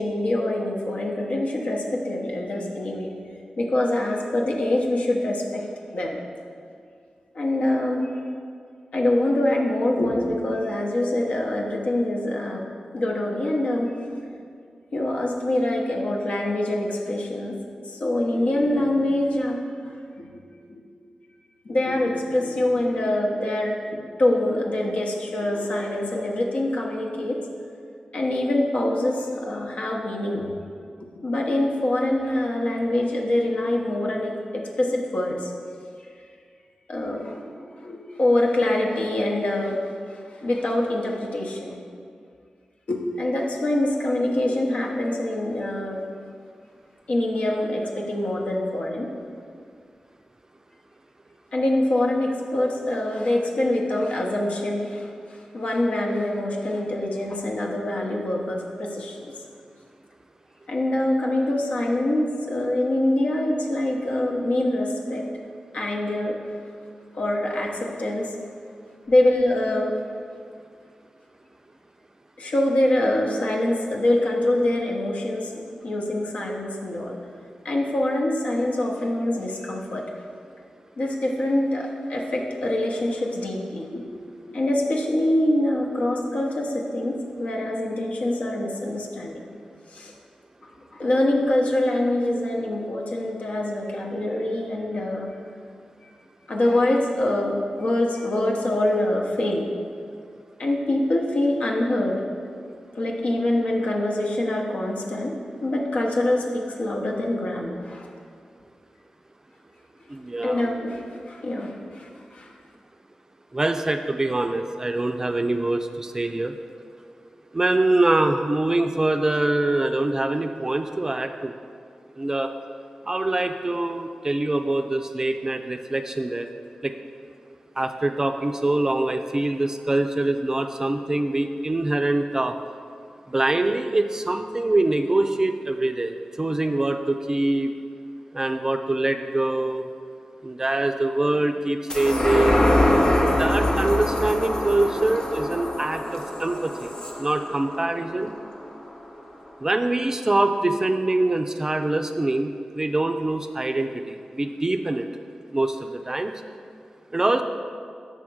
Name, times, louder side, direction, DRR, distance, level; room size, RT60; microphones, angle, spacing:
voice 1, 0.0-3.1 3.6-6.2 7.3-8.1 8.9-12.6 12.9-13.9 14.9-17.6 17.8-20.4 20.7-20.8 21.6-27.4 28.1-30.6 31.0-35.5 36.9-39.8 40.1-41.7 42.9-46.0 47.1-49.1 51.5-59.3 60.7-65.3 65.7-66.4 67.1-68.3 69.1-70.0 72.4-77.2 77.6-80.1 81.0-84.1 84.5-89.4 89.9-90.1 90.9-95.4 96.0-96.1 96.5-99.6 100.6-102.2 102.9-105.3 105.6-108.1 110.4-112.5, left 1 dB, 70° left, -1 dB, 1.0 m, -25 dB
voice 2, 110.1-110.6 113.5-116.5 117.5-121.5 122.2-122.5 123.1-126.5 126.8-127.0 127.8-132.6 133.3-137.7 138.3-139.9 140.4-142.7 143.3-146.9 147.2-148.3 149.6-155.0 155.5-156.3 157.1-157.4, right 2 dB, 25° right, 6 dB, 0.4 m, -24 dB
sound 1, 141.9-148.7 149.1-149.2, left 1 dB, 35° left, 0.8 m, -24 dB
6.7 x 3.6 x 6.1 m, 2.2 s
wide cardioid pair, 80°, 2 cm